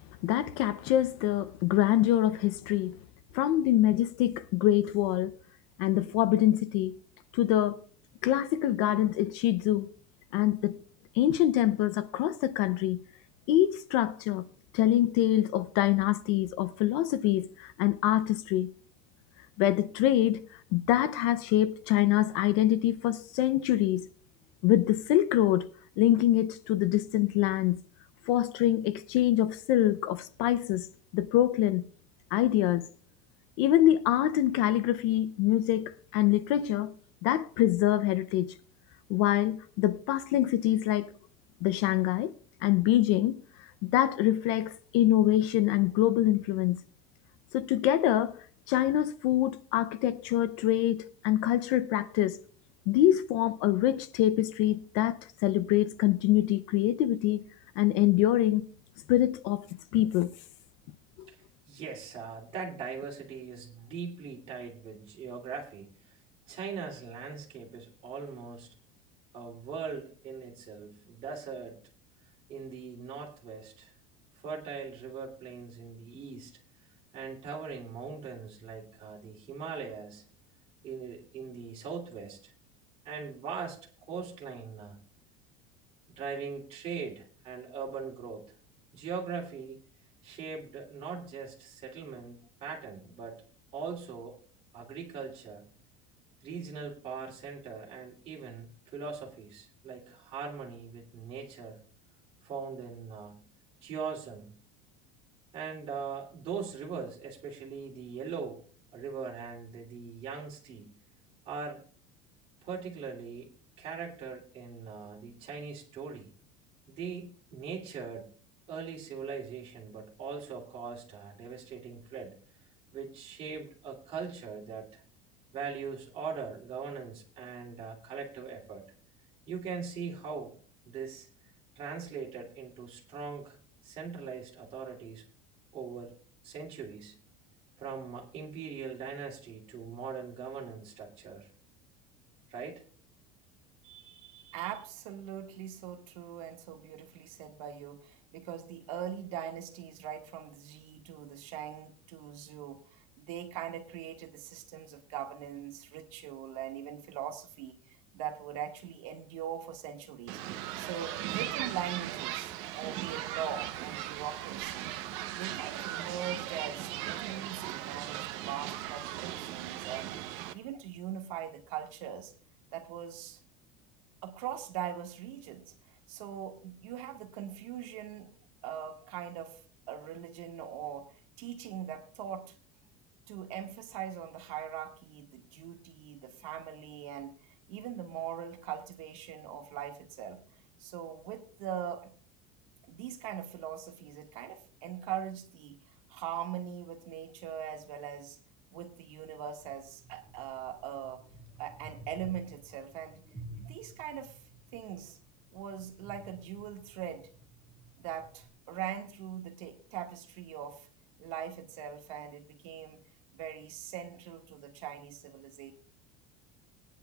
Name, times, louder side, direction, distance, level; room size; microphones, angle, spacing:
voice 1, 0.2-3.0 3.3-5.3 5.8-6.9 7.3-7.8 8.2-9.9 10.3-10.8 11.2-13.0 13.5-14.5 14.7-18.7 19.6-20.4 20.7-24.1 24.6-25.7 26.0-27.8 28.3-30.9 31.1-31.8 32.3-32.9 33.6-36.9 37.2-38.5 39.1-41.1 41.6-42.3 42.6-43.4 43.8-46.8 47.5-48.3 48.7-52.4 52.9-57.4 57.8-58.7 59.1-59.7 59.9-60.3, left 13 dB, 60° left, 0.6 m, -25 dB
voice 2, 61.3-66.2 66.5-68.7 69.3-71.8 72.5-73.9 74.4-76.6 77.1-80.3 80.8-82.5 83.0-83.8 84.1-85.0 86.1-88.5 88.9-89.8 90.2-93.4 93.7-94.4 94.7-95.7 96.4-101.8 102.4-103.5 103.8-104.6 105.5-108.6 108.9-111.0 111.4-111.8 112.6-113.5 113.8-116.3 116.9-118.3 118.7-122.3 122.9-125.0 125.5-128.8 129.5-130.6 130.8-131.3 131.7-133.6 133.8-135.2 135.7-136.1 136.4-137.2 137.8-141.5 142.5-142.8 143.8-144.5, right 6 dB, 35° right, 3.1 m, -41 dB
voice 3, 144.5-164.9 165.3-166.9 167.2-170.1 170.5-172.3 172.7-173.4 174.2-178.3 178.6-179.6 179.9-181.1 181.4-182.6 183.3-190.4 190.8-192.1 192.9-195.8 196.1-198.4 198.7-201.2 201.6-203.2 203.6-204.4 204.7-205.2 205.5-207.3 208.0-210.9 211.2-213.0 213.3-215.7, right 10 dB, 75° right, 1.8 m, -41 dB
newjersey OC wonderlandagain, 160.3-170.5, right 13 dB, 60° right, 0.9 m, -38 dB
sound 1, 199.6-208.5, right 1 dB, 5° left, 3.0 m, -52 dB
20.0 x 10.0 x 2.4 m
cardioid pair, 175°, 17 cm